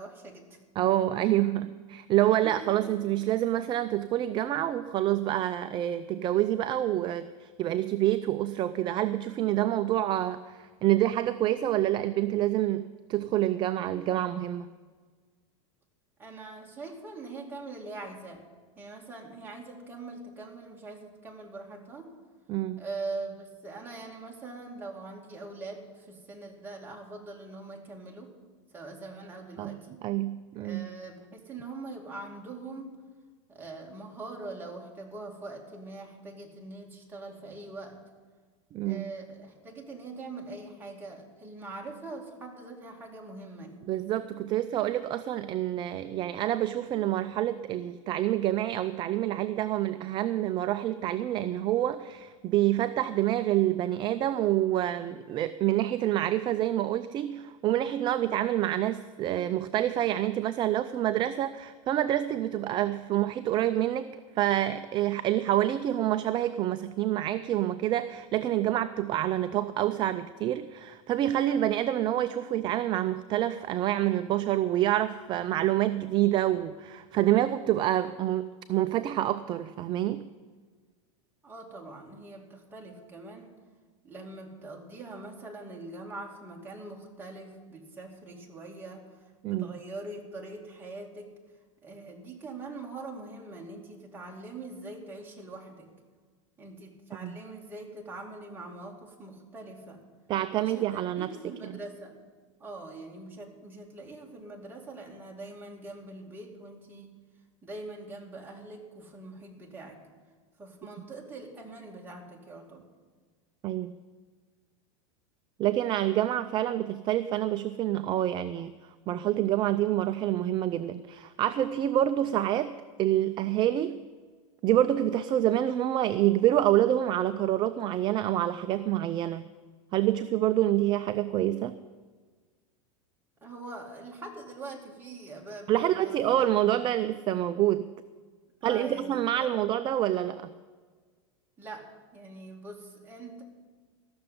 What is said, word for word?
سكت. اه ايوه. اللي هو لا خلاص انت مش لازم مثلا تدخلي الجامعة وخلاص بقى آه، تتجوزي بقى ويبقى ليكي بيت وأسرة وكده. هل بتشوفي ان ده موضوع آه، ان دي حاجة كويسة، ولا لا البنت لازم تدخل الجامعة، الجامعة مهمة؟ انا شايفه ان هي تعمل اللي هي عايزاه. يعني مثلا هي عايزه تكمل تكمل، مش عايزه تكمل براحتها. امم. أه بس انا يعني مثلا لو عندي اولاد في السن ده، لا هفضل ان هم يكملوا سواء زمان او صح. دلوقتي. ايوه. امم. أه بحيث ان هم يبقى عندهم أه مهارة لو احتاجوها في وقت ما، احتاجت ان هي تشتغل في اي وقت، امم. أه احتاجت ان هي تعمل اي حاجة. المعرفة في حد ذاتها حاجة مهمة يعني. بالظبط، كنت لسه هقولك اصلا ان يعني انا بشوف ان مرحله التعليم الجامعي او التعليم العالي ده هو من اهم مراحل التعليم، لان هو بيفتح دماغ البني ادم، ومن ناحيه المعرفه زي ما قلتي، ومن ناحيه ان هو بيتعامل مع ناس آه، مختلفه. يعني انت مثلا لو في مدرسه، فمدرستك بتبقى في محيط قريب منك، فاللي حواليكي هم شبهك، هم ساكنين معاكي، هم كده. لكن الجامعه بتبقى على نطاق اوسع بكتير، فبيخلي البني ادم ان هو يشوف ويتعامل مع مختلف انواع من البشر، ويعرف معلومات جديده و... فدماغه بتبقى م- منفتحه اكتر، فاهماني؟ اه طبعا هي بتختلف كمان لما بتقضيها مثلا الجامعة في مكان مختلف، بتسافري شوية، مم. بتغيري طريقة حياتك. آه، دي كمان مهارة مهمة، ان انتي تتعلمي ازاي تعيشي لوحدك، انتي تتعلمي ازاي تتعاملي مع مواقف مختلفة. مش تعتمدي على هتلاقيها في نفسك يعني. المدرسة. اه يعني مش هت... مش هتلاقيها في المدرسة لأنها دايما جنب البيت، وانتي دايما جنب أهلك وفي المحيط بتاعك، ففي منطقة الأمان بتاعتك يعتبر. ايوه. لكن على الجامعة فعلا بتختلف، فأنا بشوف إن اه يعني مرحلة الجامعة دي من المراحل المهمة جدا. عارفة في برضو ساعات الأهالي، دي برضو كانت بتحصل زمان، إن هما يجبروا أولادهم على قرارات معينة أو على حاجات معينة. هل بتشوفي برضو إن دي هي حاجة كويسة؟ هو لحد دلوقتي في آباء لحد بيعملوا دلوقتي اه كده. الموضوع ده لسه موجود. هل اه انت اصلا يعني مع الموضوع ده ولا لا؟ لا يعني بص انت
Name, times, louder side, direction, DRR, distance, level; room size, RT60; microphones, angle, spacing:
voice 1, 0.0-0.6 2.4-2.9 16.2-18.4 18.8-22.1 22.8-28.3 28.7-30.0 30.6-33.0 33.5-38.0 38.8-43.8 81.4-83.5 84.0-91.3 91.8-95.9 96.6-100.0 100.5-102.1 102.6-107.1 107.6-110.0 110.6-112.9 133.4-136.7 138.6-139.6 141.6-143.4, right 3 dB, 10° right, -1 dB, 2.5 m, -43 dB
voice 2, 0.8-14.7 22.5-22.8 29.6-29.8 30.0-30.9 38.7-39.1 43.9-64.1 64.4-80.2 89.4-89.7 97.2-97.3 100.3-101.3 113.6-113.9 115.6-118.7 119.1-122.7 123.0-124.0 124.6-129.5 129.9-131.7 135.7-137.9 138.6-140.4, right 13 dB, 30° right, 12 dB, 0.4 m, -27 dB
13.5 x 6.9 x 9.3 m, 1.5 s
supercardioid pair, 130°, 17 cm